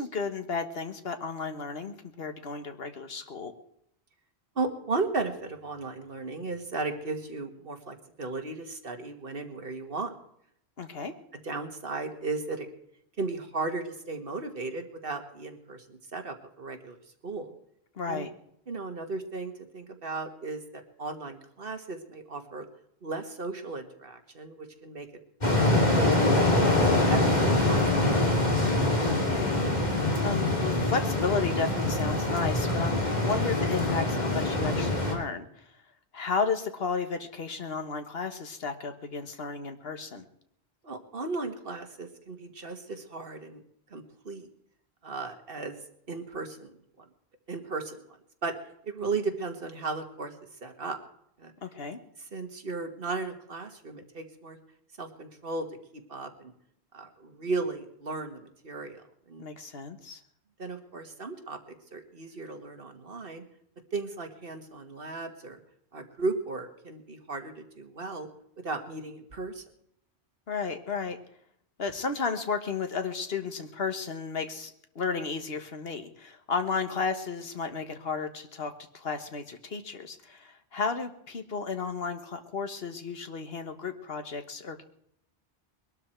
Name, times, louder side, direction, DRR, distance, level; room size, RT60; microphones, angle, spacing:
voice 1, 0.0-3.5 10.8-11.1 17.9-18.3 29.0-29.5 30.2-35.6 36.1-40.2 51.6-52.0 59.4-60.2 70.5-71.2 71.8-84.8, left 5 dB, 70° left, 8 dB, 1.6 m, -33 dB
voice 2, 4.6-10.1 11.4-12.7 13.2-17.0 17.2-17.5 18.1-18.3 18.7-22.7 23.0-25.1 25.6-27.4 27.7-27.8 40.8-43.6 43.9-44.5 45.0-45.8 46.1-46.7 47.0-47.1 47.5-48.0 48.4-48.6 48.8-50.3 50.6-51.0 51.4-51.5 52.3-54.6 55.0-55.7 55.9-56.5 56.9-59.5 60.6-63.4 63.9-65.6 65.9-68.3 68.6-69.6, right 3 dB, 65° right, 5 dB, 1.9 m, -35 dB
sound 1, 25.4-35.1, left 2 dB, 45° left, 3.1 m, -24 dB
21.5 x 12.5 x 4.6 m, 0.73 s
omnidirectional pair, 1.0 m